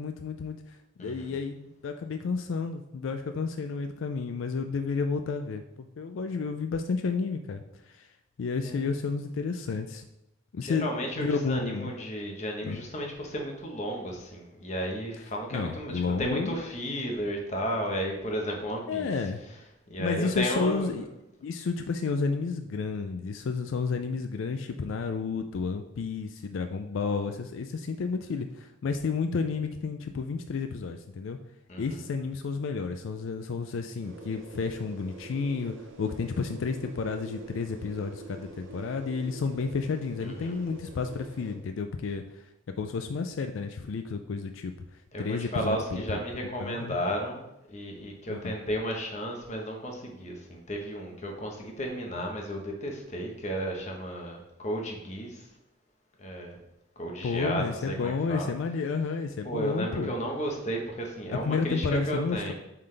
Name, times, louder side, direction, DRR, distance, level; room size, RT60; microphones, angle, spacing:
voice 1, 0.0-5.6 6.0-7.6 7.9-8.1 8.4-10.0 10.5-10.9 11.2-11.9 12.6-12.8 15.5-16.6 18.9-19.4 20.0-21.0 21.4-31.4 31.8-42.2 42.8-44.7 45.2-46.2 46.6-46.9 48.3-48.6 57.2-60.1 61.3-62.5, left 4 dB, 80° left, 7 dB, 0.4 m, -31 dB
voice 2, 1.0-1.3 8.6-8.9 10.6-19.1 19.9-21.0 31.7-32.0 40.2-40.6 45.1-47.4 47.7-55.5 56.2-56.6 57.0-58.5 59.4-62.5, equal, 35° left, 1 dB, 1.0 m, -33 dB
sound 1, 34.0-41.6, right 2 dB, 85° right, 0.9 m, -46 dB
7.4 x 3.9 x 3.3 m, 0.88 s
head